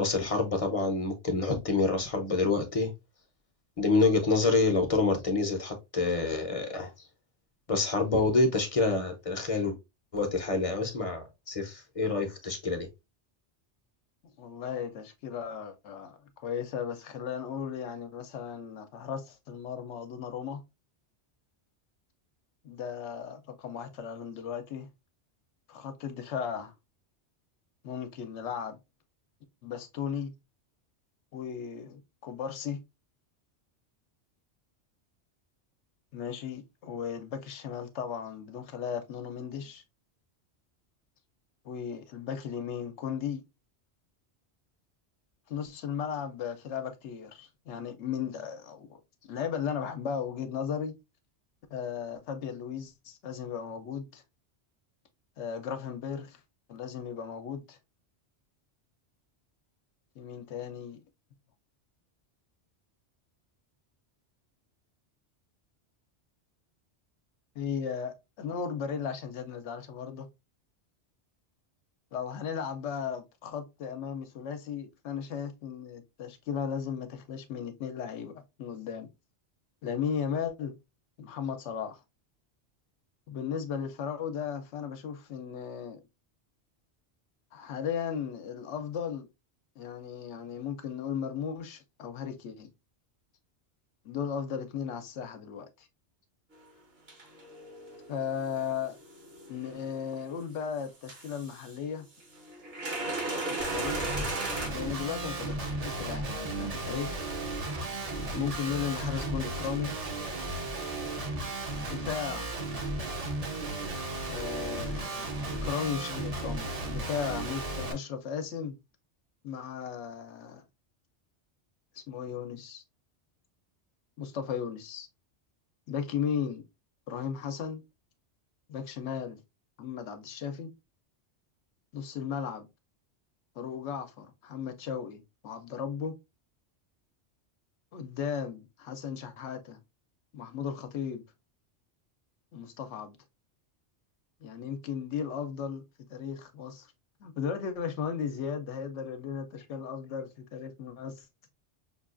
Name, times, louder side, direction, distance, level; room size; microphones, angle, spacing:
voice 1, 0.0-2.9 3.8-6.9 7.7-9.8 10.1-12.9, left 3 dB, 40° left, 0.6 m, -27 dB
voice 2, 14.4-20.6 22.6-24.9 25.7-26.7 27.8-28.8 29.6-30.3 31.3-32.8 36.1-39.8 41.6-43.4 45.5-50.9 51.7-54.2 55.4-56.4 56.7-57.8 60.2-61.0 67.6-70.3 72.1-79.1 79.8-80.8 81.2-82.0 83.3-86.0 87.5-89.3 89.8-92.7 94.0-95.9 98.1-99.0 99.5-102.1 103.7-104.1 104.7-107.2 108.3-110.0 111.9-112.5 114.2-115.3 115.6-118.8 119.4-120.6 121.9-122.8 124.2-125.1 125.9-126.6 127.1-127.8 128.7-129.4 129.8-130.7 131.9-132.7 133.6-136.1 137.9-139.8 140.3-141.2 142.5-143.2 144.4-145.8 146.1-146.9 147.2-151.3, left 7 dB, 85° left, 0.9 m, -36 dB
sound 1, 96.5-96.6 97.1-100.4 101.1-101.8 102.2-104.7, right 2 dB, 60° right, 1.4 m, -37 dB
Guitar, 103.6-117.9, right 2 dB, 40° right, 0.7 m, -35 dB
5.3 x 2.3 x 2.4 m
omnidirectional pair, 1.2 m